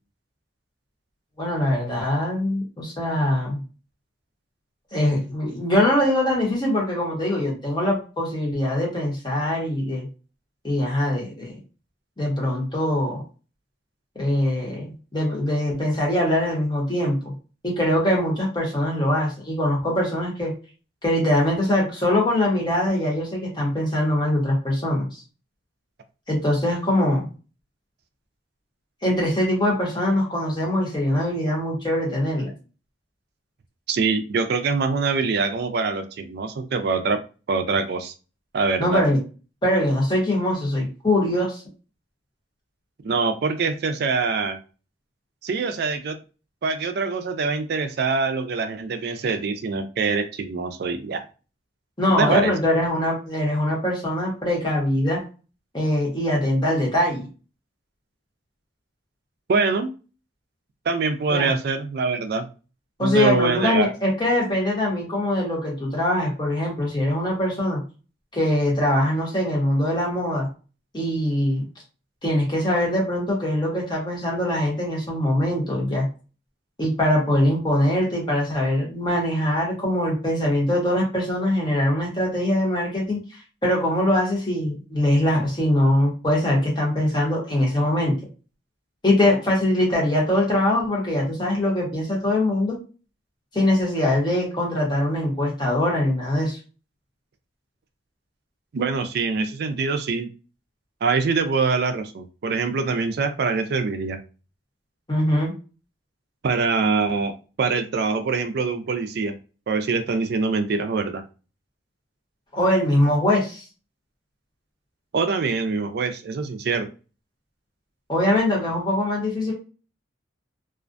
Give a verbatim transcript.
Bueno, la verdad, o sea, eh, yo no lo digo tan difícil porque como te digo, yo tengo la posibilidad de pensar y de, y, ajá, de, de, de pronto, eh, de, de pensar y hablar al mismo tiempo. Y creo que muchas personas lo hacen. Y conozco personas que, que literalmente, o sea, solo con la mirada ya yo sé que están pensando mal de otras personas. Entonces es como, entre este tipo de personas nos conocemos y sería una habilidad muy chévere tenerla. Sí, yo creo que es más una habilidad como para los chismosos que para otra, para otra cosa, la No, verdad. pero, yo- pero yo no soy chismoso, soy curioso. No, porque es que, o sea, sí, o sea, de que- ¿para qué otra cosa te va a interesar lo que la gente piense de ti si no es que eres chismoso y ya? ¿No te No, de parece? pronto eres una, eres una persona precavida eh, y atenta al detalle. Bueno, también podría Ya. ser, la verdad. O No te sea, de lo voy a pronto también, negar. es que depende también como de lo que tú trabajes. Por ejemplo, si eres una persona que trabaja, no sé, en el mundo de la moda y tienes que saber de pronto qué es lo que está pensando la gente en esos momentos, ya. Y para poder imponerte y para saber manejar como el pensamiento de todas las personas, generar una estrategia de marketing, pero ¿cómo lo haces si lees la, si no puedes saber qué están pensando en ese momento? Y te facilitaría todo el trabajo porque ya tú sabes lo que piensa todo el mundo sin necesidad de contratar una encuestadora ni nada de eso. Bueno, sí, en ese sentido sí. Ahí sí te puedo dar la razón. Por ejemplo, también sabes para qué serviría. Ujú. Para, para el trabajo, por ejemplo, de un policía. Para ver si le están diciendo mentiras o verdad. O el mismo juez. O también el mismo juez, eso sí es cierto. Obviamente, aunque es un poco más difícil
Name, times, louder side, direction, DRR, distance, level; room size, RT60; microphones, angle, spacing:
voice 1, 1.4-3.6 4.9-10.1 10.6-11.6 12.2-13.2 14.2-17.3 17.6-20.5 21.0-25.2 26.3-27.3 29.0-32.5 38.8-39.2 39.6-41.6 52.0-55.2 55.7-57.3 61.3-61.5 63.0-67.8 68.3-70.5 70.9-71.7 72.2-76.1 76.8-83.2 83.6-88.1 89.0-92.8 93.5-96.6 105.1-105.5 112.5-113.6 118.1-119.5, left 1 dB, 25° left, -3 dB, 0.9 m, -22 dB
voice 2, 33.9-37.2 37.5-38.1 38.5-39.0 43.0-44.6 45.4-46.2 46.6-51.2 52.2-52.5 59.5-59.9 60.9-62.4 63.0-63.9 98.7-100.3 101.0-104.2 106.4-109.3 109.7-111.2 115.1-116.9, right 4 dB, 55° right, 7 dB, 0.4 m, -24 dB
2.4 x 2.2 x 2.5 m, 0.34 s
head